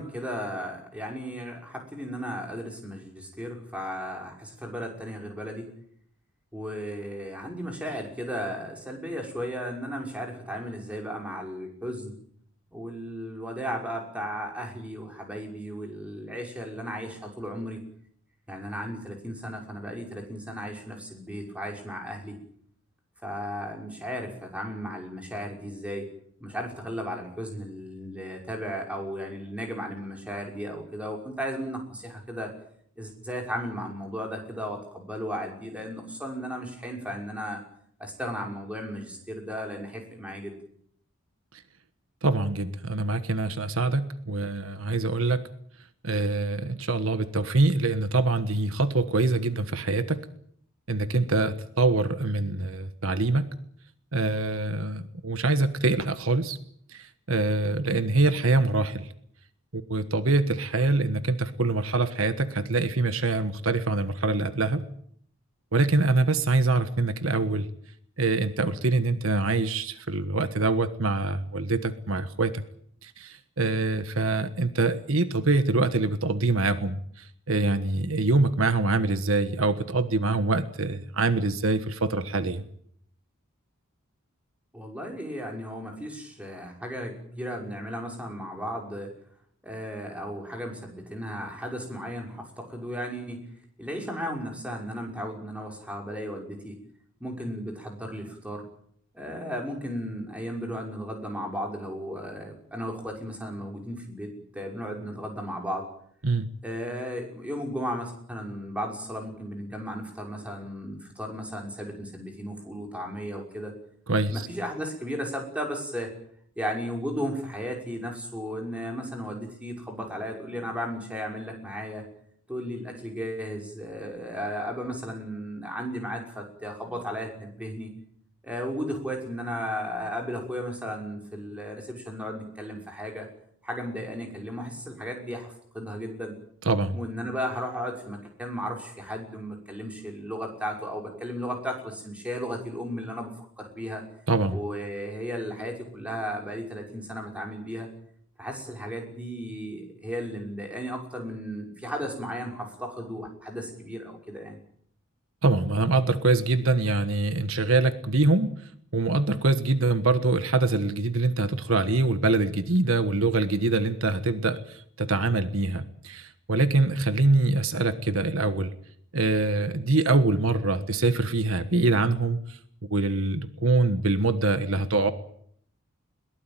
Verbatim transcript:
كده يعني هابتدي إن أنا أدرس ماجستير، فهاسافر بلد تانية غير بلدي، وعندي مشاعر كده سلبية شوية إن أنا مش عارف أتعامل إزاي بقى مع الحزن والوداع بقى بتاع أهلي وحبايبي والعيشة اللي أنا عايشها طول عمري. يعني أنا عندي ثلاثين سنة، فأنا بقالي ثلاثين سنة عايش في نفس البيت وعايش مع أهلي، فمش عارف أتعامل مع المشاعر دي إزاي، مش عارف أتغلب على الحزن اللي تابع أو يعني اللي ناجم عن المشاعر دي أو كده. وكنت عايز منك نصيحة كده إزاي أتعامل مع الموضوع ده كده وأتقبله وأعديه، لأن خصوصا إن أنا مش هينفع إن أنا أستغنى عن موضوع الماجستير ده لأن هيفرق معايا جدا. طبعًا جدًا، أنا معاك هنا عشان أساعدك، وعايز أقول لك آآ إن شاء الله بالتوفيق، لإن طبعًا دي خطوة كويسة جدًا في حياتك، إنك أنت تطوّر من آه، تعليمك، آآ ومش عايزك تقلق خالص، آآ لإن هي الحياة مراحل، وطبيعة الحال إنك أنت في كل مرحلة في حياتك هتلاقي في مشاعر مختلفة عن المرحلة اللي قبلها. ولكن أنا بس عايز أعرف منّك الأول، آآ أنت قُلت لي إن أنت عايش في الوقت دوّة مع والدتك ومع إخواتك، آآ فأنت إيه طبيعة الوقت اللي بتقضّيه معاهم؟ آآ يعني يومك معاهم عامل إزاي، أو بتقضّي معاهم وقت آه، عامل إزاي في الفترة الحالية؟ والله يعني هو ما فيش حاجة كبيرة بنعملها مثلًا مع بعض، آآ، أو حاجة مثبّتينها، حدث معيّن هافتقده. يعني العيشة معاهم نفسها إن أنا متعوّد إن أنا باصحى بالاقي والدتي ممكن بتحضّر لي الفطار، آآ، ممكن أيام بنقعد نتغدى مع بعض لو آه، أنا وأخواتي مثلًا موجودين في البيت، آه، بنقعد نتغدى مع بعض. إمم. آآ، يوم الجمعة مثلًا بعد الصلاة ممكن بنتجمّع نفطر مثلًا فطار مثلًا ثابت مثبّتينه فول وطعمية وكده. ما كويس. فيش أحداث كبيرة ثابتة، بس يعني وجودهم في حياتي نَفْسه إن مثلًا والدتي تيجي تخبّط عليّا تقول لي: "أنا باعمل شاي اعمل لك معايا." تقول لي: "الأكل جاهز." آآ أبقى مثلًا عندي ميعاد فتخبّط عليّا تنبّهني. آآ وجود إخواتي إن أنا أقابل أخويا مثلًا في الreception نقعد نتكلّم في حاجة، حاجة مضايقاني أكلّمه. حاسس الحاجات دي هافتقدها جدًا، طبعًا. وإن أنا بقى هاروح أقعد في مكان ما أعرفش فيه حد وما باتكلّمش اللغة بتاعته أو باتكلّم اللغة بتاعته بس مش هي لغتي الأم اللي أنا بافكّر بيها. طبعًا. وهي اللي حياتي كلّها بقى لي ثلاثين سَنة باتعامل بيها. فحاسس الحاجات دي هي اللي مضايقاني أكتر من في حدث معيّن هافتقده، حدث كبير أو كده يعني. طبعًا، أنا مقدّر كويس جدًا يعني انشغالك بيهم، ومقدّر كويس جدًا برضه الحدث الجديد اللي أنت هتدخل عليه، والبلد الجديدة، واللغة الجديدة اللي أنت هتبدأ تتعامل بيها. ولكن خلّيني أسألك كده الأول، آآ دي أول مرّة تسافر فيها بعيد عنهم، وتكون بالمدة اللي هتقعدها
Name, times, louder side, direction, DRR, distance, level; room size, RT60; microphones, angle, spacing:
voice 1, 0.0-5.7 6.5-12.1 12.7-17.8 18.5-22.3 23.2-26.1 26.4-32.5 33.0-37.6 38.0-40.6 84.7-89.1 89.6-93.4 93.8-96.8 97.2-98.6 99.1-105.9 106.6-113.7 114.3-116.1 116.6-122.0 122.5-127.9 128.4-133.3 133.6-135.5 135.7-136.3 136.9-144.0 144.5-147.9 148.4-154.6, equal, 5° right, 1 dB, 5.8 m, -35 dB
voice 2, 42.2-45.4 46.0-50.2 50.9-53.5 54.1-56.6 56.9-59.1 59.7-64.8 65.7-67.7 68.2-72.6 73.0-82.6 106.2-106.5 114.1-114.4 136.7-136.9 144.3-144.6 155.4-158.5 158.9-168.7 169.1-172.6 172.9-175.1, right 3 dB, 75° right, 11 dB, 1.4 m, -24 dB
21.5 x 19.5 x 9.0 m, 0.65 s
head